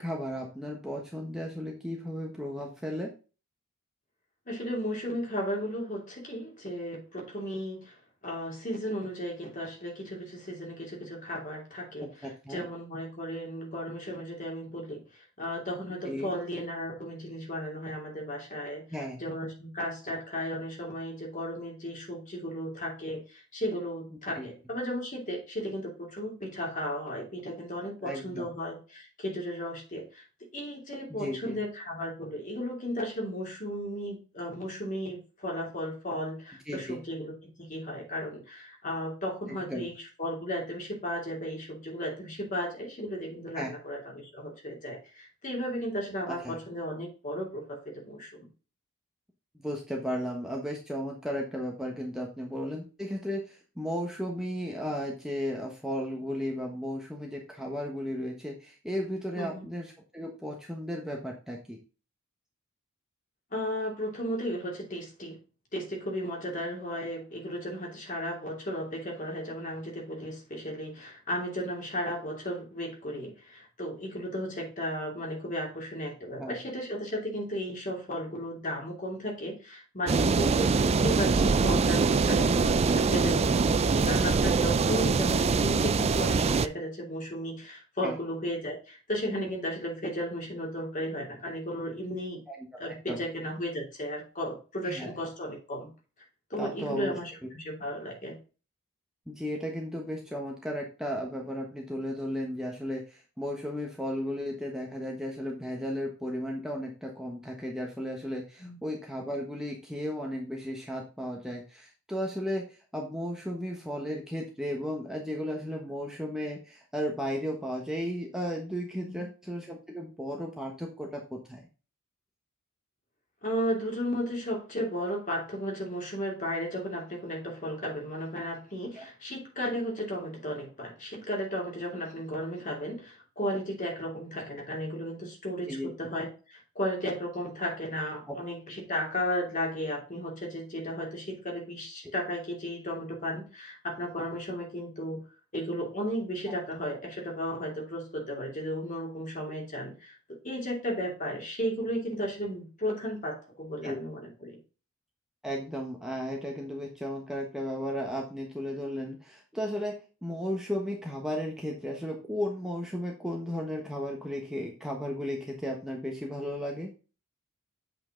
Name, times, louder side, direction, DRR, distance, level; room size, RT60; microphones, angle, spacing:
voice 1, 0.0-3.1 12.0-12.6 16.1-16.3 18.9-19.2 24.4-24.5 28.0-28.5 31.1-31.6 36.7-37.0 39.5-39.9 43.6-43.7 46.3-46.6 49.5-61.8 76.4-76.6 80.2-80.5 88.0-88.1 92.5-92.6 92.8-93.2 94.8-95.2 96.6-97.1 99.3-121.7 129.0-129.1 135.7-135.9 138.3-138.4 153.8-154.0 155.4-166.9, equal, ahead, -1 dB, 1.2 m, -35 dB
voice 2, 4.5-18.8 19.2-30.2 30.5-37.3 37.6-48.5 59.3-59.7 63.5-65.4 65.7-92.4 92.8-95.9 96.5-98.4 108.6-108.8 119.0-119.2 123.4-145.2 145.5-150.2 150.4-154.6, equal, 35° left, -1 dB, 3.0 m, -35 dB
sound 1, 80.1-86.7, right 4 dB, 30° right, 0.3 m, -24 dB
7.9 x 5.7 x 3.8 m, 0.34 s
head